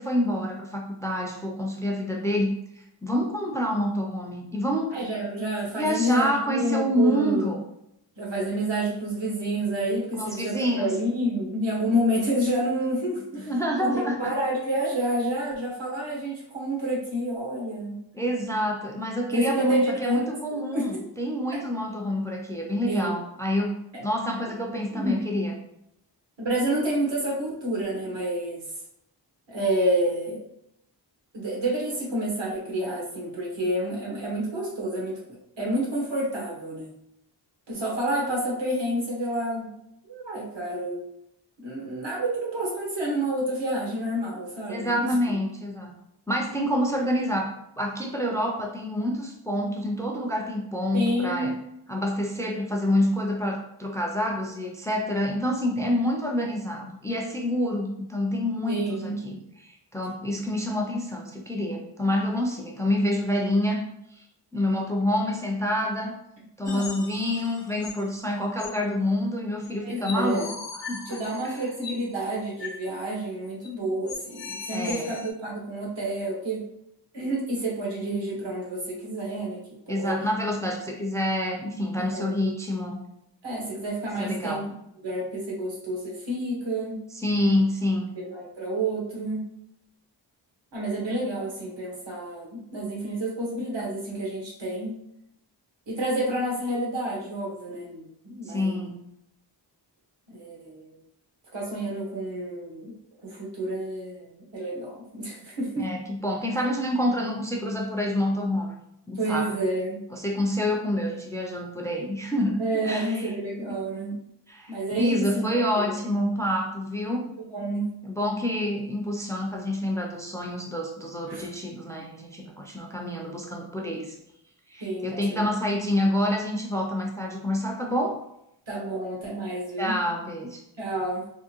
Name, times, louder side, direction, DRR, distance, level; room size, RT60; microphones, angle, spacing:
voice 1, 0.0-4.9 5.8-7.6 10.2-11.0 13.5-14.3 18.1-25.6 44.7-46.0 46.3-51.5 51.9-63.8 64.5-66.2 66.6-70.5 70.9-71.6 74.7-75.1 79.9-83.0 84.2-84.6 87.2-88.1 98.5-99.0 105.8-108.7 109.1-109.6 110.1-113.3 113.7-113.8 114.5-117.3 118.0-124.2 124.7-128.2 129.8-130.6, left 1 dB, 10° left, 1 dB, 0.3 m, -27 dB
voice 2, 4.9-7.5 8.2-13.5 13.8-13.9 14.2-18.0 19.3-20.3 20.7-21.0 21.5-21.6 22.8-23.1 24.4-24.5 24.9-25.2 26.4-28.6 29.5-30.4 31.3-36.9 37.7-39.7 40.1-41.0 41.6-45.1 50.9-51.6 58.7-59.2 66.7-66.8 69.8-70.5 71.0-76.6 77.1-80.3 81.7-82.3 83.4-84.6 85.0-87.0 88.2-89.5 90.7-95.0 95.9-98.7 100.3-101.0 101.5-103.0 103.2-105.9 109.1-110.0 112.6-114.2 114.7-115.6 115.8-116.0 117.4-117.9 121.3-121.5 124.8-125.4 128.7-129.9 130.8-131.3, right 1 dB, 90° right, -3 dB, 1.4 m, -29 dB
sound 1, 66.7-68.0 68.6-68.7 69.6-69.7 70.0-72.1 72.6-72.8 73.1-73.2 73.6-73.7 74.1-75.3, left 5 dB, 75° left, 0.8 m, -39 dB
3.6 x 2.5 x 2.9 m, 0.78 s
wide cardioid pair, 165°, 43 cm